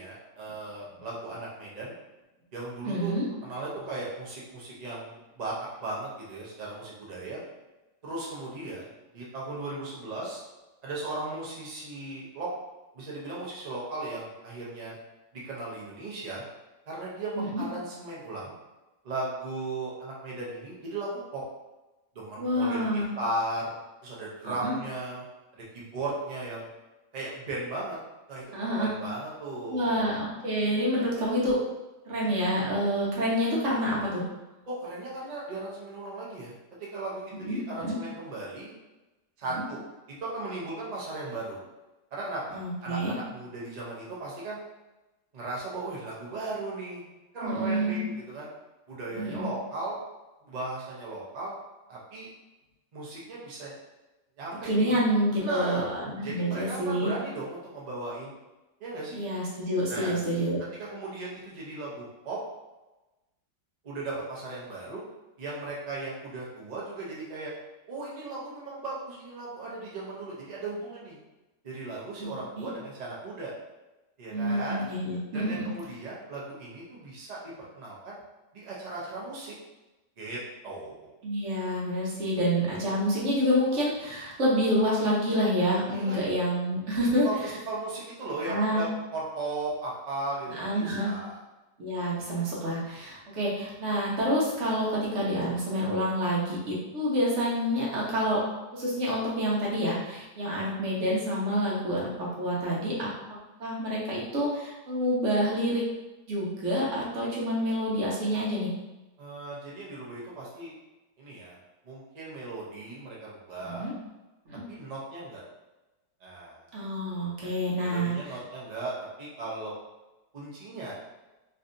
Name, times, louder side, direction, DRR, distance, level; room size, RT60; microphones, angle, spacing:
voice 1, 0.0-1.9 2.5-3.1 3.4-5.5 5.8-7.4 8.0-10.4 10.8-12.5 12.9-15.0 15.3-16.4 16.9-18.5 19.0-21.4 22.1-22.8 23.2-25.2 25.5-26.7 27.1-28.0 28.3-30.1 34.7-36.5 36.9-38.7 39.4-39.8 40.2-41.6 42.1-44.6 45.3-47.0 47.3-48.5 48.9-50.0 50.4-51.5 51.9-52.3 52.9-53.7 54.4-55.0 55.3-55.9 56.2-58.4 58.8-59.2 59.9-60.2 60.8-62.4 63.8-65.0 65.4-67.5 67.9-71.2 71.6-73.5 74.2-74.8 75.3-77.4 77.7-78.2 78.5-79.5 80.2-81.1 85.9-86.2 87.2-91.4 109.2-110.7 111.2-111.6 111.8-113.9 114.7-115.4 116.2-116.6 117.4-117.5 117.8-119.7 120.3-120.9, right 2 dB, 85° right, -5 dB, 0.3 m, -37 dB
voice 2, 2.8-3.3 17.4-17.6 22.4-23.1 24.4-24.7 28.5-28.9 29.7-31.6 32.1-34.3 37.4-37.9 39.5-39.6 42.5-43.1 47.4-48.0 49.1-49.4 54.7-57.1 59.1-60.6 72.2-72.7 74.3-75.7 81.2-87.3 88.4-88.8 90.6-91.1 91.8-98.4 98.7-103.1 103.6-105.9 106.3-108.7 113.6-113.9 114.5-114.6 116.7-118.4, equal, 55° right, -5 dB, 1.0 m, -28 dB
3.3 x 2.6 x 2.5 m, 1.1 s
omnidirectional pair, 1.9 m